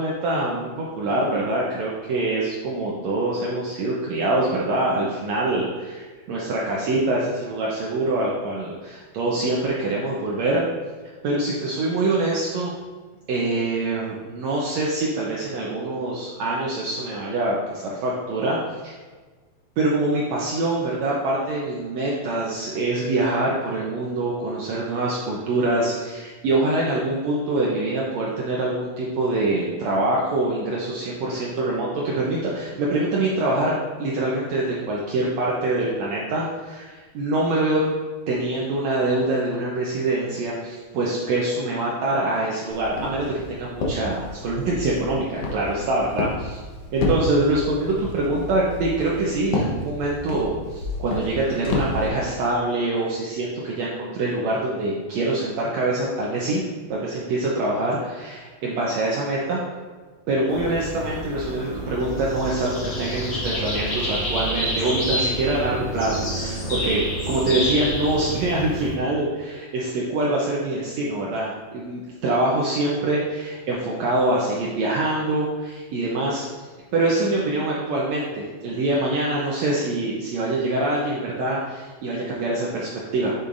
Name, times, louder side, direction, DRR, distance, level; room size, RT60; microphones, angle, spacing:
voice 1, 0.0-10.6 11.2-12.7 13.3-18.9 19.8-37.8 38.3-46.6 46.9-56.6 56.9-59.6 60.3-67.0 67.3-76.5 76.9-83.3, right 2 dB, 85° right, -4 dB, 1.5 m, -24 dB
Walk footsteps, 42.7-52.1, left 2 dB, 90° left, 1.3 m, -30 dB
sound 1, 60.5-69.0, equal, 30° left, 1.8 m, -28 dB
7.8 x 6.7 x 2.6 m, 1.4 s
omnidirectional pair, 4.3 m